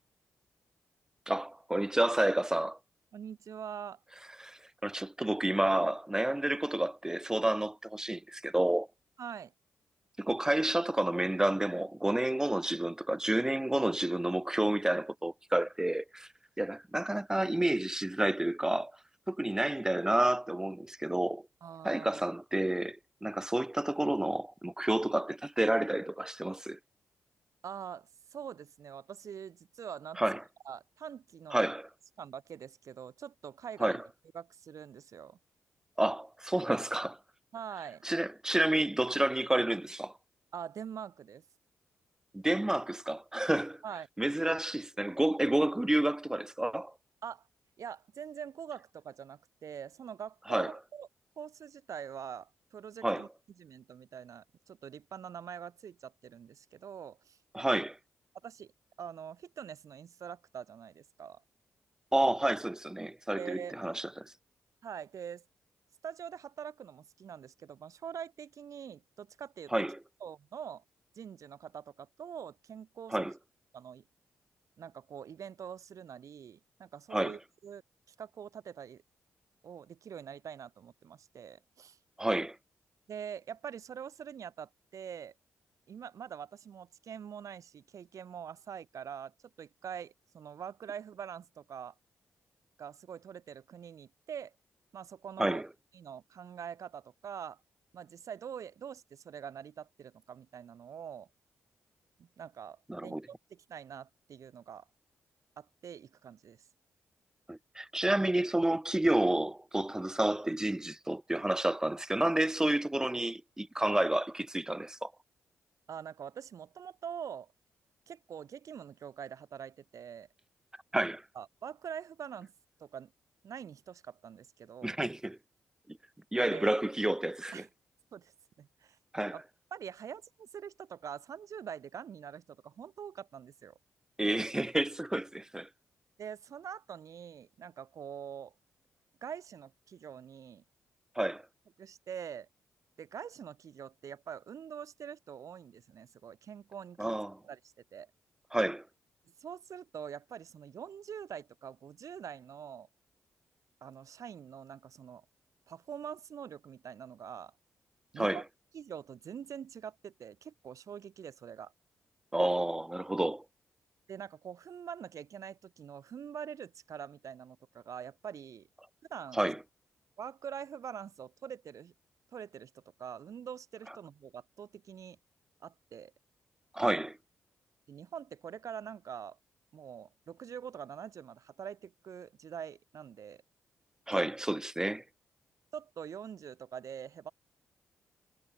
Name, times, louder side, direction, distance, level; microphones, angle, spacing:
voice 1, 1.3-2.8 4.4-8.9 10.2-16.3 16.6-18.9 19.3-21.4 21.8-23.0 23.2-26.8 30.2-30.4 31.5-31.9 33.8-34.0 36.0-37.2 38.0-40.1 42.3-43.8 44.2-46.9 50.5-50.7 53.0-53.3 57.5-57.9 62.1-64.3 69.7-70.0 73.1-73.3 77.1-77.4 82.2-82.6 95.4-95.7 102.9-103.2 107.5-115.1 120.9-121.2 124.8-125.4 125.9-126.0 126.3-127.6 129.1-129.4 134.2-135.7 141.2-141.4 147.0-147.4 148.5-148.8 158.2-158.4 162.3-163.4 169.3-169.6 176.7-177.2 184.1-185.0, right 1 dB, 10° right, 0.4 m, -30 dB
voice 2, 3.1-4.0 9.2-9.5 21.6-22.2 27.6-30.2 30.6-31.6 32.2-34.0 34.3-35.4 37.5-38.0 40.5-41.4 43.8-44.1 47.2-47.4 47.8-51.1 51.4-53.3 53.6-57.4 57.7-57.8 58.4-58.7 59.0-61.4 63.4-63.8 64.8-65.4 66.0-69.8 70.2-70.8 71.2-73.3 73.7-74.0 74.8-77.8 78.1-79.0 79.6-82.0 83.1-85.3 85.9-91.9 92.8-94.5 94.9-95.6 95.9-97.6 97.9-101.3 102.2-104.8 105.6-106.6 115.9-117.5 118.1-120.3 121.3-122.5 122.8-123.1 123.4-125.0 126.4-126.6 127.5-127.7 128.1-128.3 128.6-129.0 129.3-129.4 129.7-133.8 136.2-138.5 139.2-140.6 141.8-142.5 143.0-147.1 147.4-147.6 147.9-148.1 149.4-152.9 153.8-155.2 155.7-157.5 158.1-158.4 158.7-161.7 164.1-168.7 169.1-169.4 170.2-171.9 172.3-175.2 175.6-176.1 177.9-179.4 179.7-183.4 184.1-184.2 185.7-187.3, right 8 dB, 65° right, 3.4 m, -44 dB
supercardioid pair, 50°, 6 cm